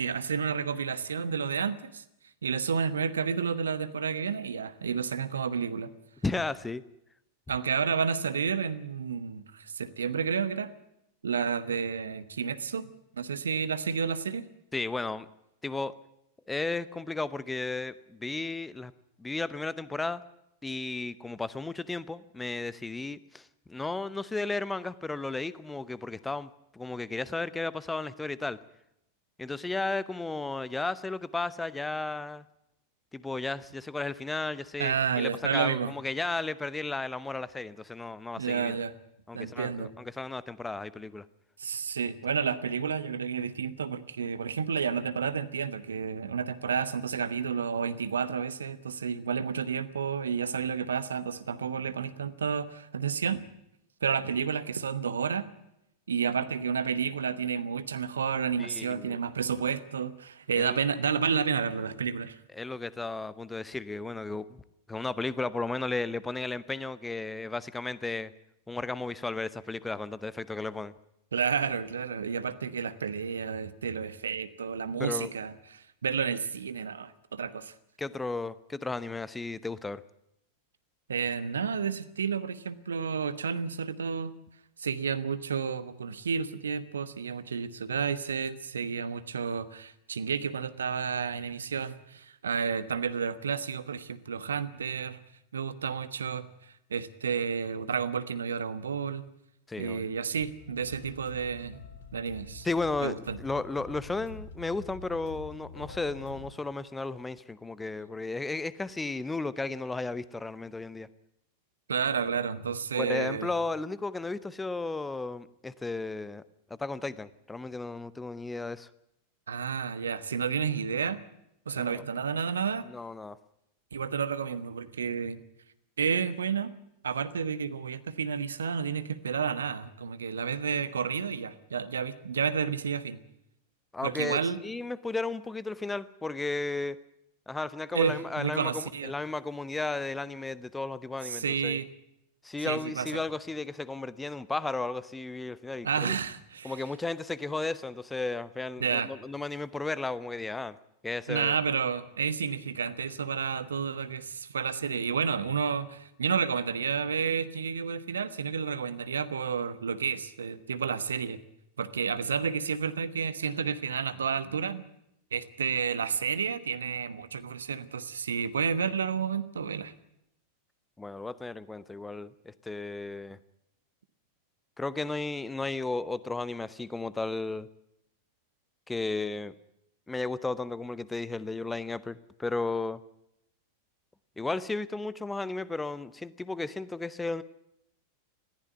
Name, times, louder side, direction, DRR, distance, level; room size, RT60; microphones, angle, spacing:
voice 1, 0.0-2.0 2.4-5.9 7.5-10.7 11.2-14.4 34.8-35.9 38.4-38.9 39.3-39.9 41.6-53.4 54.0-55.5 56.1-62.4 71.3-77.7 81.1-84.4 84.8-95.2 95.5-96.5 96.9-99.2 99.8-101.8 102.1-102.7 103.0-103.4 111.9-113.5 119.5-121.2 121.7-122.8 123.9-125.4 126.0-126.7 127.0-133.2 134.0-134.6 137.9-139.1 141.2-141.9 142.6-143.2 145.8-146.8 148.8-149.1 151.3-161.4 161.8-164.8 165.3-169.9, right 6 dB, 70° right, 14 dB, 1.2 m, -31 dB
voice 2, 6.2-6.8 14.7-15.3 15.6-16.0 16.5-18.9 19.2-20.2 20.6-28.6 29.4-32.4 33.1-38.7 39.3-41.2 58.6-59.2 60.6-60.8 62.5-64.6 64.9-68.3 68.7-70.9 75.0-75.3 78.0-80.0 99.7-100.1 102.6-111.1 112.9-116.4 116.7-118.9 121.8-122.0 122.9-123.4 133.9-137.0 137.5-141.8 142.4-146.2 146.6-150.8 151.0-151.6 171.0-173.4 174.8-177.7 178.9-179.5 180.1-183.0 184.4-187.4, left 3 dB, 10° left, 17 dB, 0.9 m, -34 dB
Techno dark pop minitrack, 100.4-106.5, left 3 dB, 60° left, 3.6 m, -46 dB
20.5 x 15.0 x 9.2 m, 0.80 s
figure-of-eight pair, 90°, 0 cm